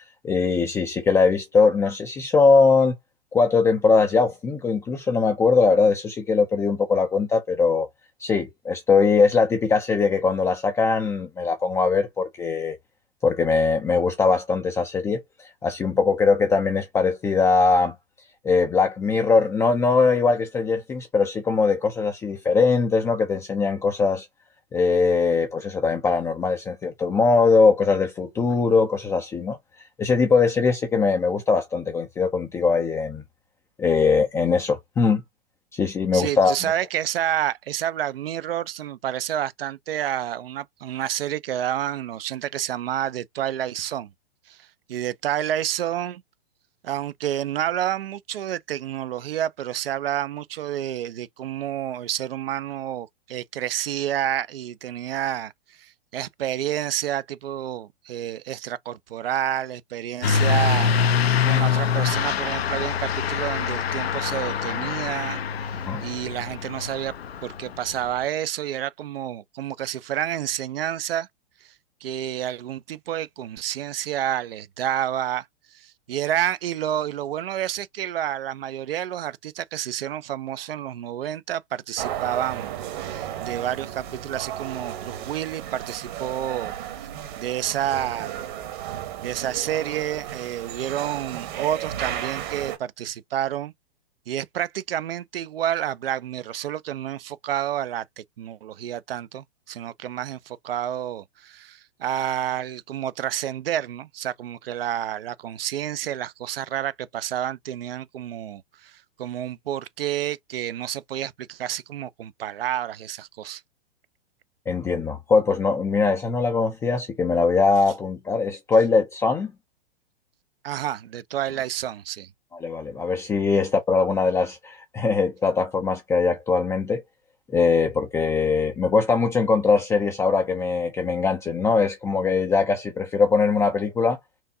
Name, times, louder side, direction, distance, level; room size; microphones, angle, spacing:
voice 1, 0.2-3.0 3.3-7.9 8.2-12.8 13.2-15.2 15.6-18.0 18.4-24.3 24.7-29.6 30.0-33.2 33.8-35.2 35.7-36.6 65.8-66.0 114.7-119.5 122.5-127.0 127.5-134.2, left 4 dB, 10° left, 0.4 m, -21 dB
voice 2, 36.1-44.1 44.5-44.6 44.9-46.2 46.8-55.5 55.8-60.9 61.4-67.1 67.4-71.3 72.0-75.5 75.7-82.7 83.0-86.7 87.3-88.4 89.2-93.7 94.3-113.6 120.6-122.3, right 11 dB, 65° right, 0.6 m, -29 dB
Truck / Accelerating revving vroom, 60.2-68.2, left 6 dB, 75° left, 0.7 m, -24 dB
sound 1, 82.0-92.8, right 11 dB, 50° right, 1.2 m, -34 dB
4.4 x 2.6 x 2.7 m
hypercardioid pair, 120°, 31 cm